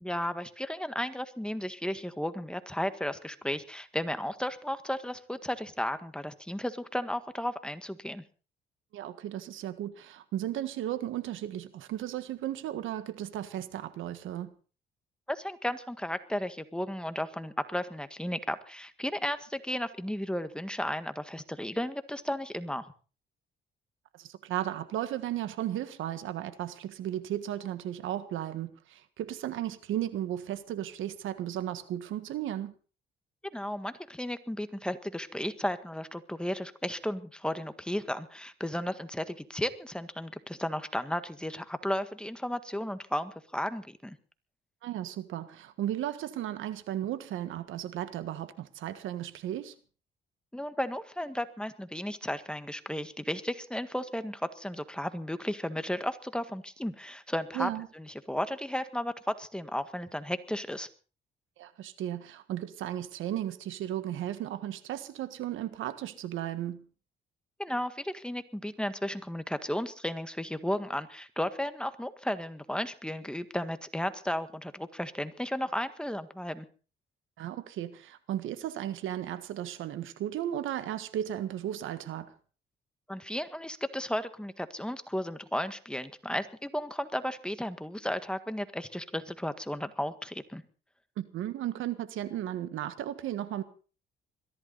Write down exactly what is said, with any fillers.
Ja, bei schwierigen Eingriffen nehmen sich viele Chirurgen mehr Zeit für das Gespräch. Wer mehr Austausch braucht, sollte das frühzeitig sagen, weil das Team versucht dann auch darauf einzugehen. Ja, okay, das ist ja gut. Und sind denn Chirurgen unterschiedlich offen für solche Wünsche oder gibt es da feste Abläufe? Das hängt ganz vom Charakter der Chirurgen und auch von den Abläufen der Klinik ab. Viele Ärzte gehen auf individuelle Wünsche ein, aber feste Regeln gibt es da nicht immer. Also so klare Abläufe wären ja schon hilfreich, aber etwas Flexibilität sollte natürlich auch bleiben. Gibt es denn eigentlich Kliniken, wo feste Gesprächszeiten besonders gut funktionieren? Genau, manche Kliniken bieten feste Gesprächszeiten oder strukturierte Sprechstunden vor den O Ps an. Besonders in zertifizierten Zentren gibt es dann auch standardisierte Abläufe, die Information und Raum für Fragen bieten. Ah ja, super. Und wie läuft das denn dann eigentlich bei Notfällen ab? Also bleibt da überhaupt noch Zeit für ein Gespräch? Nun, bei Notfällen bleibt meist nur wenig Zeit für ein Gespräch. Die wichtigsten Infos werden trotzdem so klar wie möglich vermittelt, oft sogar vom Team. So ein paar Ja. persönliche Worte, die helfen aber trotzdem, auch wenn es dann hektisch ist. Ja, verstehe. Und gibt es da eigentlich Trainings, die Chirurgen helfen, auch in Stresssituationen empathisch zu bleiben? Genau, viele Kliniken bieten inzwischen Kommunikationstrainings für Chirurgen an. Dort werden auch Notfälle in Rollenspielen geübt, damit Ärzte auch unter Druck verständlich und auch einfühlsam bleiben. Ah, okay. Und wie ist das eigentlich? Lernen Ärzte das schon im Studium oder erst später im Berufsalltag? An vielen Unis gibt es heute Kommunikationskurse mit Rollenspielen. Die meisten Übungen kommt aber später im Berufsalltag, wenn jetzt echte Stresssituationen dann auftreten. Mhm. Und können Patienten dann nach der O P nochmal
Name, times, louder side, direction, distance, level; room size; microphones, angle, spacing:
voice 1, 0.0-8.2 15.3-22.9 33.5-44.2 50.5-60.9 67.6-76.7 83.1-90.6, left 1 dB, 5° left, 1.7 m, -34 dB
voice 2, 8.9-14.5 24.1-32.7 44.8-49.7 57.5-57.9 61.6-66.8 77.4-82.3 91.2-93.6, right 12 dB, 85° right, 1.6 m, -35 dB
22.0 x 14.5 x 4.1 m
cardioid pair, 90°, 20 cm